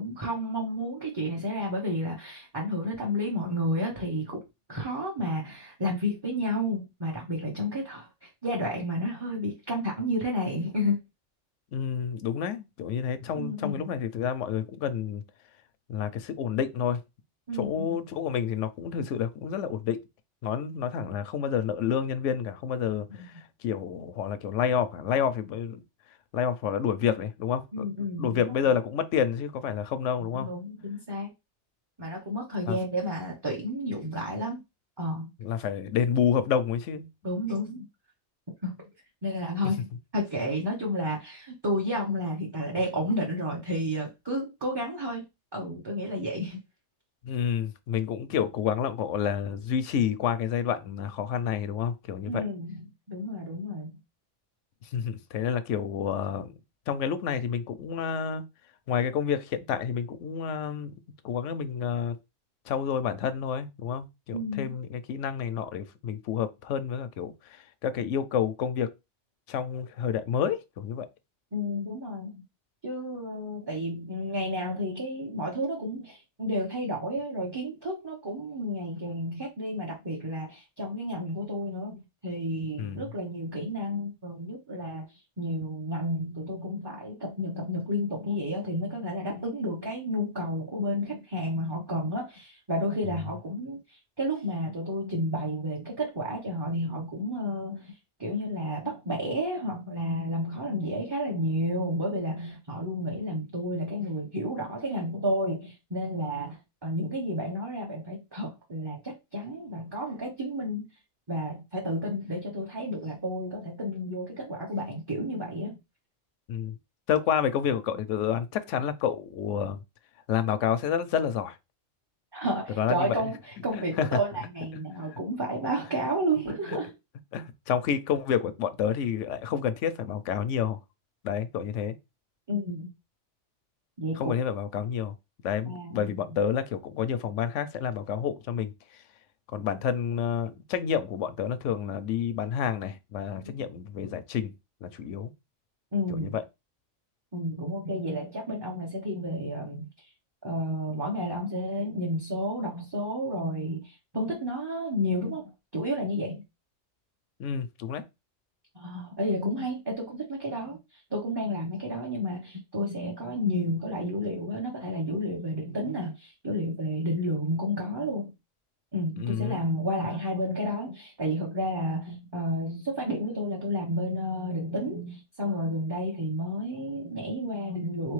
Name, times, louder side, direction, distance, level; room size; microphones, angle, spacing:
voice 1, 0.0-4.4 4.7-11.0 13.3-13.9 17.5-18.0 27.7-28.5 30.2-31.3 32.0-34.6 35.0-35.3 37.2-37.9 38.6-38.8 39.2-39.9 40.1-45.3 45.5-46.6 52.3-53.9 64.3-64.7 71.5-72.4 72.8-110.9 111.3-115.7 122.3-126.9 132.5-132.9 134.0-134.3 135.7-136.2 145.9-146.4 147.3-150.1 150.4-156.4 158.7-168.3 168.9-178.1, equal, 25° right, 0.8 m, -31 dB
voice 2, 11.7-15.2 15.9-17.0 17.6-20.0 20.4-23.3 23.6-25.8 26.3-27.9 28.2-30.5 32.7-32.8 35.4-37.1 47.2-52.4 54.8-56.6 56.9-58.4 58.9-60.9 61.2-62.2 62.7-68.9 69.5-71.1 82.8-83.1 93.0-93.1 116.5-116.8 117.1-119.8 120.3-121.6 122.8-123.3 123.7-124.1 125.1-125.2 126.7-126.8 127.3-130.8 131.2-131.9 134.2-135.1 135.4-138.7 139.5-144.5 144.8-145.3 146.1-146.4 157.4-158.0 169.2-169.6, left 8 dB, 85° left, 0.9 m, -29 dB
3.9 x 3.2 x 3.2 m
omnidirectional pair, 1.2 m